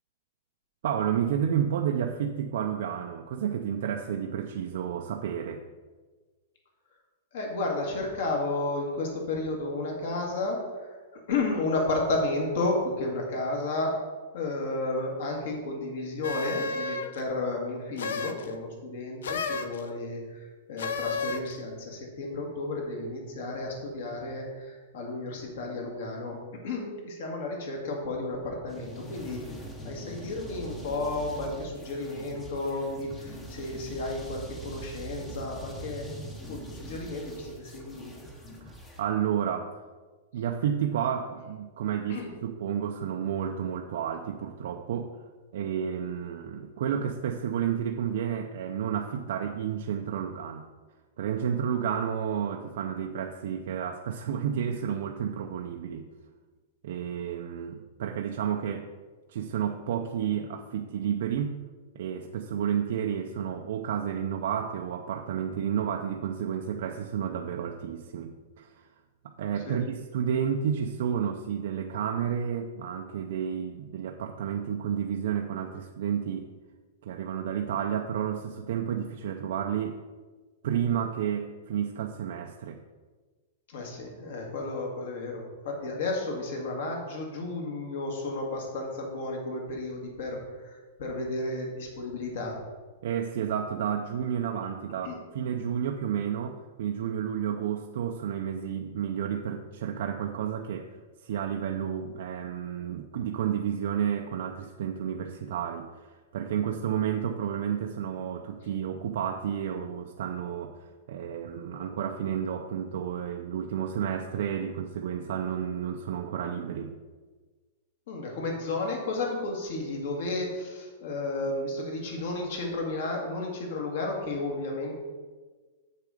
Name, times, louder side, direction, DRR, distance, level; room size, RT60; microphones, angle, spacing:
voice 1, 0.8-5.6 38.6-39.8 40.3-45.2 45.5-50.7 51.2-56.1 56.8-58.9 59.3-61.6 61.9-68.9 69.2-76.5 77.0-80.0 80.6-82.8 93.0-100.9 101.2-117.0, right 8 dB, 55° right, 3 dB, 0.5 m, -31 dB
voice 2, 7.3-14.0 14.3-29.4 29.8-36.1 36.5-38.1 42.1-42.3 69.7-69.8 83.7-92.6 95.0-95.2 118.1-125.0, left 2 dB, 55° left, 0 dB, 1.9 m, -32 dB
sound 1, 16.2-17.2 18.0-18.5 19.2-19.8 20.8-21.6, left 4 dB, 85° left, 0.7 m, -32 dB
sound 2, 28.7-39.0, right 1 dB, 10° left, 0.8 m, -43 dB
7.4 x 6.8 x 4.9 m, 1.4 s
supercardioid pair, 175°, 0 cm